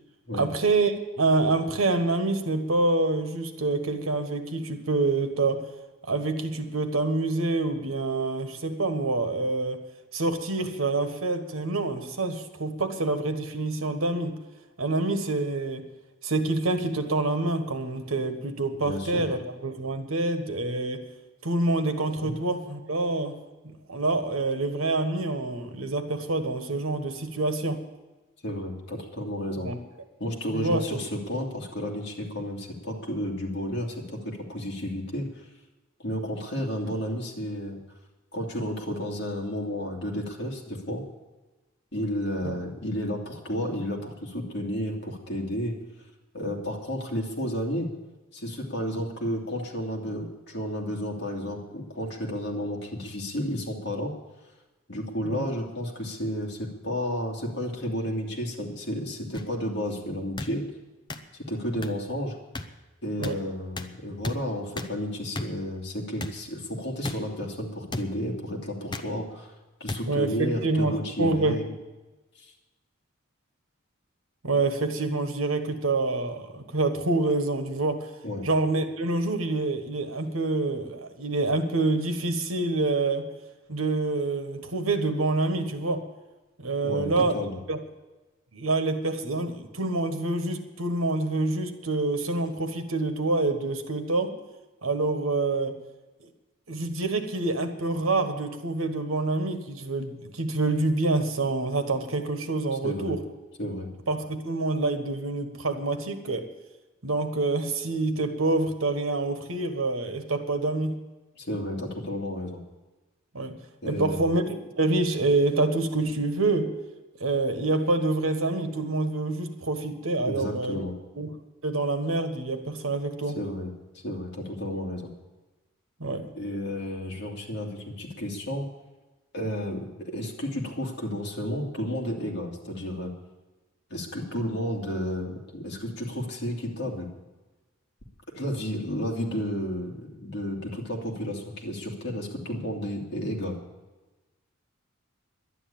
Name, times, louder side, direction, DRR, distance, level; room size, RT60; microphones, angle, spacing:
voice 1, 0.3-5.6 6.1-9.8 10.1-14.4 14.8-15.8 16.2-21.0 21.4-23.4 23.6-27.8 29.6-29.8 30.5-30.8 42.4-42.5 55.2-55.5 63.2-63.4 70.1-71.6 74.4-78.1 78.4-83.3 83.7-86.0 86.6-87.4 87.7-87.8 88.5-94.3 94.8-95.8 96.7-103.2 104.1-106.5 107.0-111.0 113.3-113.6 113.9-116.7 117.2-120.8 121.1-121.3 121.6-123.4 126.0-126.3, right 2 dB, 80° right, 7 dB, 1.4 m, -27 dB
voice 2, 18.8-19.3 22.2-22.3 28.4-29.7 30.2-35.4 36.0-37.8 38.3-41.0 41.9-45.8 46.3-47.9 48.3-54.1 54.9-60.6 61.3-62.3 63.0-69.5 69.8-71.7 72.3-72.5 78.2-78.5 86.8-87.6 102.7-103.1 103.6-103.9 111.4-112.6 113.8-114.2 120.2-120.9 123.2-123.7 124.0-125.1 126.3-128.6 129.3-133.1 133.9-137.1 138.3-143.6, equal, 55° left, 0 dB, 2.6 m, -32 dB
sound 1, 59.3-59.4 60.4-60.5 61.1-61.2 61.8-61.9 62.5-62.6 63.2-63.3 63.8-63.9 64.2-64.4 64.8-64.9 65.3-65.5 66.2-66.3 67.0-67.2 67.9-68.0 68.9-69.1 69.9-70.0 70.8-71.0, left 2 dB, 20° left, 0.8 m, -33 dB
11.5 x 10.0 x 8.7 m, 1.1 s
head